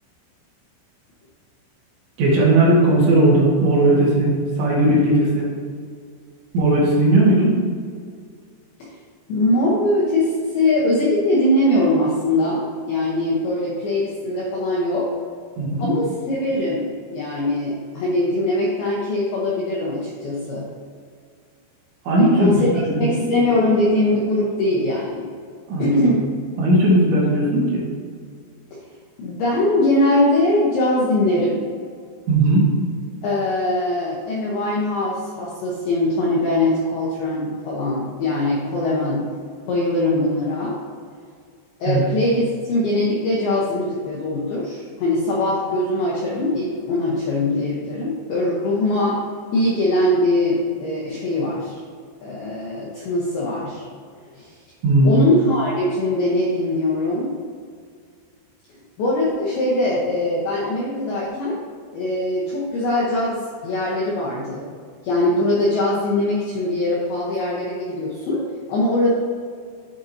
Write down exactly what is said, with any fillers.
Geçenlerde bir konser oldu. Mor ve Ötesi. Saygı bir gecesi. Mor ve Ötesi dinliyor muydun? Mor ve Ötesi özellikle dinlemiyorum aslında. Yani böyle playlistimde falan yok. Hı hı. Ama severim. Yani hani dinlemekten keyif alabilirim açıkçası. Hangi Hani tür konserine müzikler, gitmek istemiyorum dediğim bir grup değil yani. anladım. Hangi tür müzikler dinliyorsun ki? Ben genelde caz dinlerim. Hı hı. Ee, Amy Winehouse hastasıyım. Tony Bennett, Coltrane falan. Yani Coleman. Bayılırım bunlara. E, Evet. playlistim genellikle caz müzikle doludur. Hani sabah gözümü açarım, ilk onu açarım diyebilirim. Böyle ruhuma iyi gelen bir e, şey var, e, tınısı var. Hmm. Onun haricinde ne dinliyorum? Bu arada şeyde e, ben Amerika'dayken e, çok güzel caz yerleri vardı. Yani burada caz dinlemek için bir yere pahalı yerlere gidiyorsun. Ama orada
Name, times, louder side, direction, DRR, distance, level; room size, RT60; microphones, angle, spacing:
voice 1, 2.2-5.5 6.5-7.6 15.6-15.9 22.1-23.3 25.7-26.1 26.6-27.8 32.3-32.7 41.9-42.1 54.8-55.2, right 1 dB, 70° right, -5 dB, 3.5 m, -17 dB
voice 2, 9.3-15.1 15.8-20.7 22.2-22.7 23.0-25.3 25.8-26.2 28.7-28.8 29.2-31.6 33.2-39.3 39.7-40.8 41.8-42.4 42.7-49.2 49.5-51.8 52.2-53.8 54.4-54.5 55.0-57.4 59.0-61.6 61.9-64.7 65.0-68.4 68.7-69.1, left 1 dB, 80° left, -5 dB, 2.2 m, -21 dB
11.0 x 4.2 x 2.7 m, 2.1 s
omnidirectional pair, 5.6 m